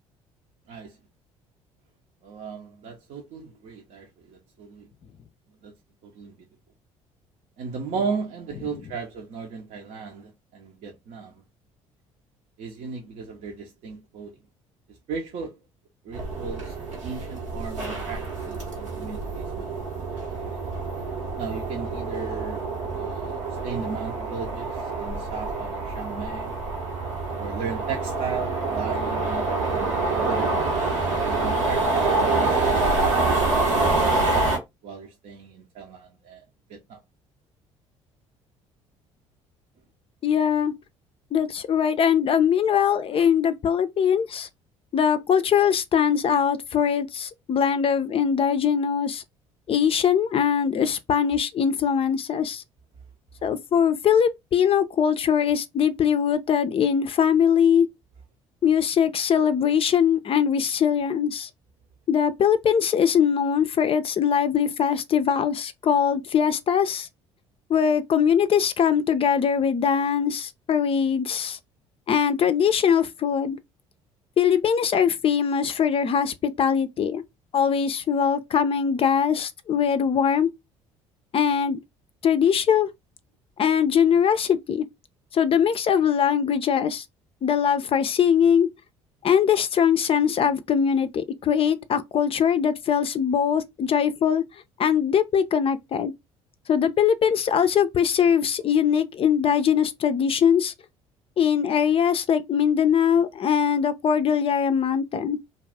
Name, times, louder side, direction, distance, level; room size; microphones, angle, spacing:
voice 1, 2.2-4.9 5.6-5.7 6.0-6.4 7.6-11.4 12.6-14.3 14.9-15.6 16.0-16.8 17.0-19.7 21.4-22.6 22.9-26.5 27.4-30.7 31.2-31.8 32.1-32.9 33.3-34.3 34.8-36.4 36.7-37.0, right 5 dB, 55° right, 0.7 m, -36 dB
sound 1, 16.1-34.6, right 3 dB, 85° right, 1.0 m, -26 dB
voice 2, 40.2-40.7 41.3-44.5 44.9-49.2 49.7-52.6 53.4-57.9 58.6-61.5 62.1-67.1 67.7-71.6 72.1-73.6 74.4-77.2 77.5-80.5 81.3-81.8 82.2-82.9 83.6-84.9 85.3-87.0 87.4-88.7 89.2-94.4 94.8-96.1 96.7-100.7 101.4-105.4, left 8 dB, 40° left, 0.4 m, -21 dB
2.5 x 2.3 x 3.3 m
hypercardioid pair, 55°, 16 cm